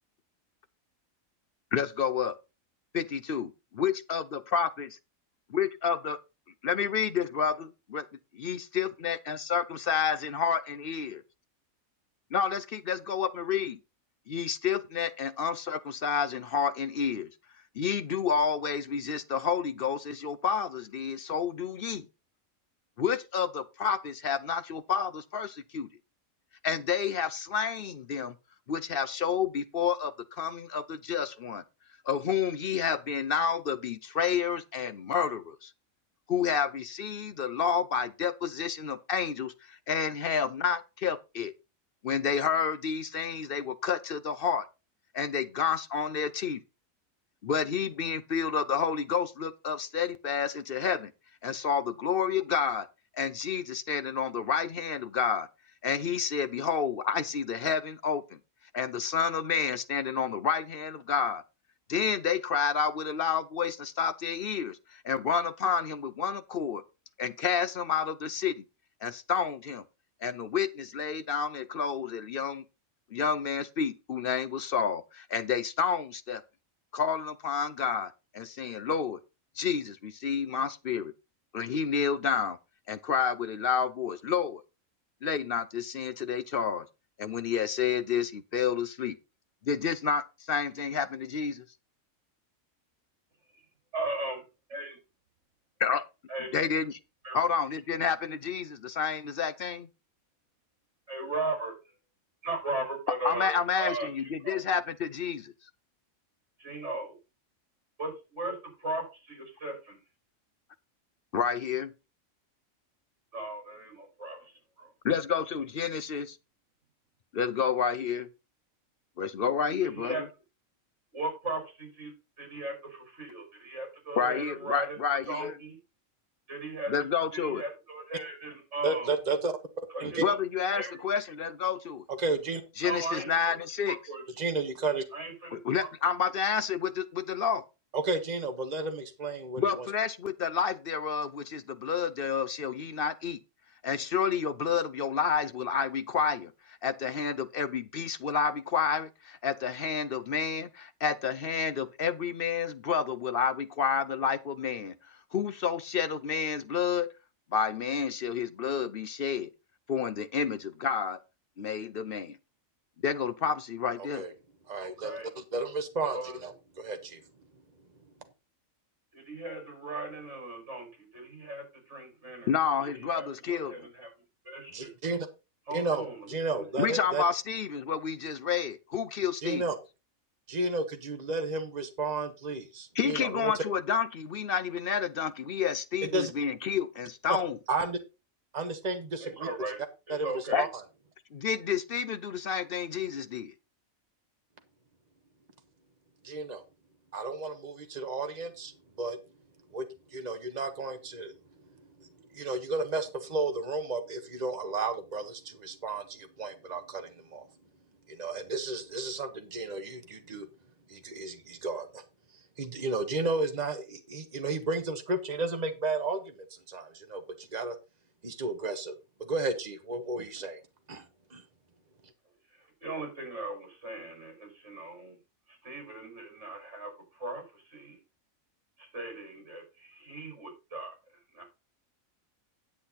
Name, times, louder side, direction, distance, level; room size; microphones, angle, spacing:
voice 1, 1.7-2.4 2.9-3.5 3.8-4.9 5.5-6.2 6.6-8.1 8.3-11.1 12.3-13.8 14.3-17.3 17.8-22.1 23.0-25.9 26.6-28.3 28.7-31.6 32.1-35.7 36.3-41.5 42.0-44.7 45.1-46.6 47.4-51.1 51.4-52.9 53.1-55.5 55.8-58.4 58.7-61.4 61.9-66.8 67.2-68.6 69.0-69.8 70.2-72.6 73.1-76.4 76.9-79.2 79.6-81.1 81.5-82.6 82.9-84.6 85.2-86.9 87.2-89.2 89.6-91.6 95.8-96.0 96.5-97.0 97.3-99.9 103.2-105.5 111.3-111.9 115.0-116.4 117.3-118.3 119.2-120.2 124.2-125.5 126.9-127.6 130.2-132.0 132.8-134.0 135.5-137.6 139.6-143.4 143.8-146.5 146.8-154.9 155.3-157.1 157.5-159.5 159.9-161.2 161.6-162.4 163.0-164.2 172.5-173.7 176.8-179.6 183.0-187.6 190.5-190.7 191.3-193.5, left 7 dB, 55° left, 0.7 m, -29 dB
voice 2, 93.9-94.4 94.7-95.0 96.3-96.5 97.2-97.4 101.1-101.8 102.4-104.6 106.6-107.2 108.0-110.0 113.3-114.9 119.8-120.2 121.1-125.8 126.5-126.9 127.3-129.1 129.9-130.4 130.7-131.0 132.8-133.6 133.9-134.2 135.1-135.9 164.8-165.3 166.0-166.4 169.1-172.5 172.8-174.9 175.7-176.6 189.2-189.8 190.1-190.7 222.5-225.2 225.5-228.0 228.8-230.9 231.3-231.4, right 2 dB, 55° right, 6.2 m, -37 dB
voice 3, 128.8-129.6 130.0-130.2 132.1-132.6 134.4-135.0 137.9-139.9 164.0-164.3 164.7-167.2 174.7-175.3 175.7-177.2 179.4-179.7 180.5-183.6 186.0-186.3 187.3-187.4 187.7-188.0 188.5-189.5 190.1-190.7 196.2-196.6 197.1-199.2 199.7-201.4 201.7-207.5 208.1-210.5 210.9-212.0 212.6-217.8 218.2-220.6 220.9-221.4, right 3 dB, 30° right, 1.4 m, -33 dB
9.9 x 8.2 x 4.1 m
omnidirectional pair, 1.4 m